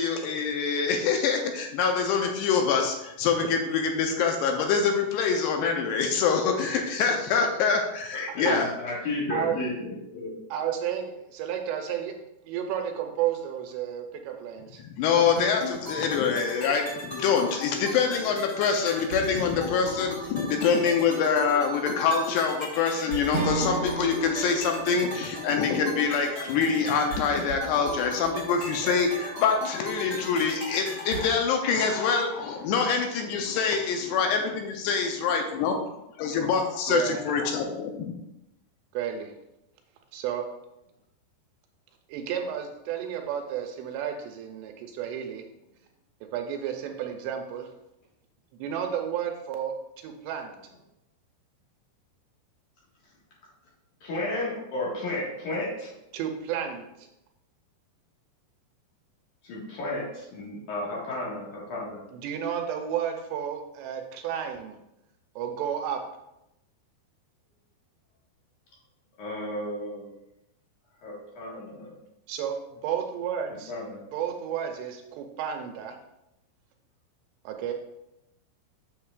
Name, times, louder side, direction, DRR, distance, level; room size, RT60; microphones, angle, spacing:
voice 1, 0.0-8.7 14.8-35.8 36.2-38.1, left 6 dB, 85° left, 3 dB, 2.6 m, -25 dB
voice 2, 8.1-10.3 54.0-55.9 59.4-62.0 69.2-70.1 71.0-71.9 73.7-74.0, left 2 dB, 55° left, -5 dB, 2.5 m, -33 dB
voice 3, 10.5-12.2 12.4-14.8 36.9-37.2 38.9-39.3 40.1-40.5 42.1-45.4 46.3-47.7 48.5-50.6 56.1-57.1 62.1-64.8 65.4-66.0 72.3-73.7 74.1-76.0 77.4-77.7, right 9 dB, 85° right, 4 dB, 2.8 m, -32 dB
sound 1, 15.4-31.4, equal, 30° left, 1.5 m, -37 dB
Strum, 23.3-27.9, right 4 dB, 60° right, 1.9 m, -36 dB
7.2 x 6.6 x 2.4 m, 0.88 s
omnidirectional pair, 5.0 m